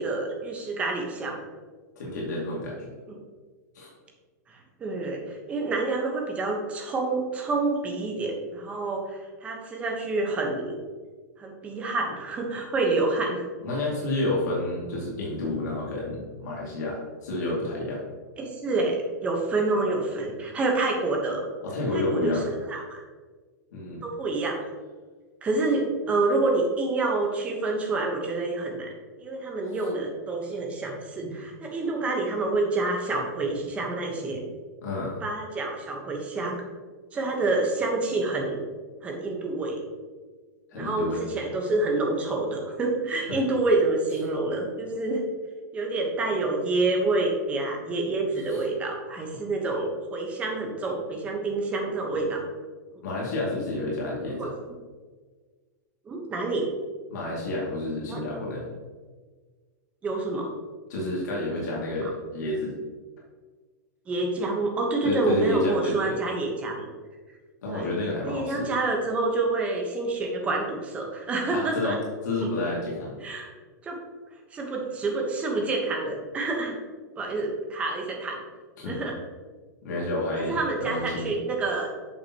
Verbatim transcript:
个日式咖喱香。甜甜的那种感觉。嗯。对对对，因为南洋的会比较冲冲鼻一点，然后它吃下去很很逼汗，会流汗。那现在是不是也有分，就是印度，然后跟马来西亚，是不是有不太一样？诶，是诶，有分哦，有分，还有泰国的，哦，泰国泰国的是又不一样。大阪嗯，都不一样。可是，呃，如果你硬要区分出来，我觉得也很难，因为他们用的东西很相似。那印度咖喱他们会加小茴香那些嗯，八角、小茴香，所以它的香气很很印度味，然后很印度味。吃起来都是很浓稠的。印度味怎么形容呢？就是有点带有椰味呀、椰椰子的味道，还是那种茴香很重，茴香、丁香这种味道。嗯，马来西亚是不是也会加椰子？或是嗯哪里？马来西亚或是新加坡那里，有什么就是刚才也会加那个椰子。椰浆？哦，对对对，我对对，朋友跟椰浆，我说要对对对。加椰浆，但我觉得对，那个还那椰浆蛮好吃的。加了之后就会心血管堵塞，啊，这种这是不太健康。就是不是不是不健康的。不好意思，卡了一下痰。没关系，我但是他们加下去还蛮新奇的。那个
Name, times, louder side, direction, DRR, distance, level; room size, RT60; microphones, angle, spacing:
voice 1, 0.0-1.4 3.1-3.2 4.5-10.7 11.4-13.4 18.4-21.5 21.9-22.4 22.7-23.0 24.0-24.6 25.4-28.9 29.2-34.4 35.2-36.6 37.1-38.6 39.0-39.8 40.7-45.2 45.7-52.4 52.9-53.0 54.4-54.5 56.1-56.7 58.1-58.2 60.0-60.5 61.6-61.7 64.1-66.9 67.7-67.9 68.2-72.0 73.2-73.5 73.8-74.0 74.5-76.8 77.2-78.4 78.8-79.1 80.3-81.9, right 3 dB, 15° right, 1 dB, 1.1 m, -28 dB
voice 2, 2.0-2.9 3.7-3.9 13.6-18.0 21.6-22.5 23.7-24.0 34.8-35.2 40.7-41.2 43.3-43.4 48.5-48.6 53.0-54.5 57.1-58.7 60.9-62.7 65.0-66.2 67.6-68.7 71.5-72.0 72.2-73.2 78.8-79.0 79.8-81.3, left 2 dB, 70° left, -5 dB, 2.4 m, -30 dB
8.5 x 6.6 x 3.0 m, 1.4 s
supercardioid pair, 170°, 10 cm